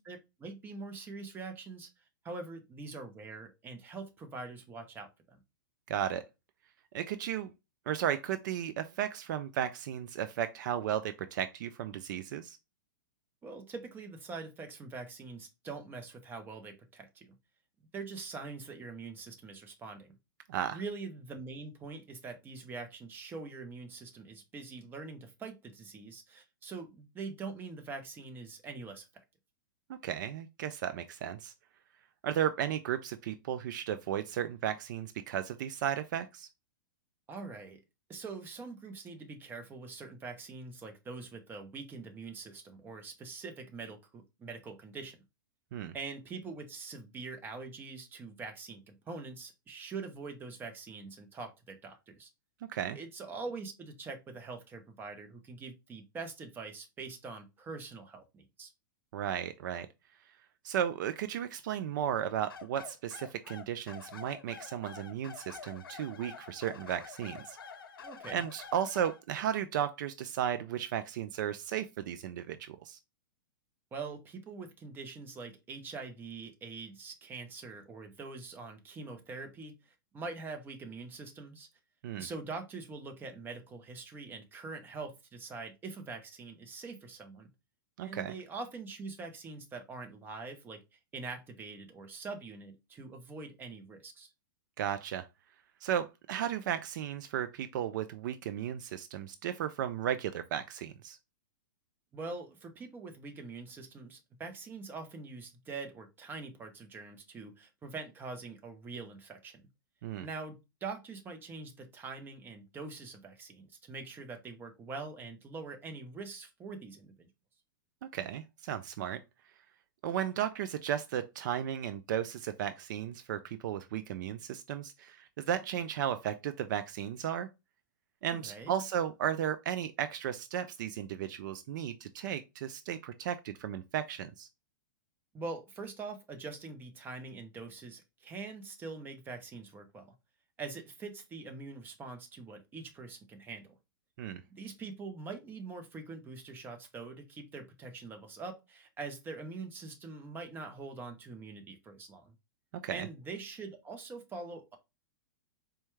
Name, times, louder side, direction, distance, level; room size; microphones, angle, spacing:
voice 1, 0.0-1.9 2.2-5.4 13.4-17.3 17.9-20.1 20.7-29.2 37.3-37.8 38.1-45.2 45.9-52.3 52.9-58.7 68.0-68.5 73.9-79.7 80.1-81.7 82.2-87.5 88.0-94.3 102.1-109.7 110.2-110.6 110.8-117.3 128.3-128.8 135.3-140.1 140.6-143.7 144.5-152.3 152.9-154.8, right 4 dB, 20° right, 0.7 m, -44 dB
voice 2, 5.9-6.2 6.9-7.5 7.9-12.6 20.5-20.8 29.9-31.5 32.2-36.5 45.7-45.9 52.7-53.0 59.1-59.9 60.6-67.6 68.3-73.0 82.0-82.3 88.0-88.3 94.8-95.3 95.8-101.2 110.0-110.3 118.1-119.2 120.0-127.5 128.2-134.5 144.2-144.4 152.8-153.1, right 10 dB, 60° right, 0.4 m, -34 dB
sound 1, 62.5-69.2, left 6 dB, 90° left, 0.6 m, -48 dB
4.3 x 2.3 x 3.1 m
hypercardioid pair, 125°, 11 cm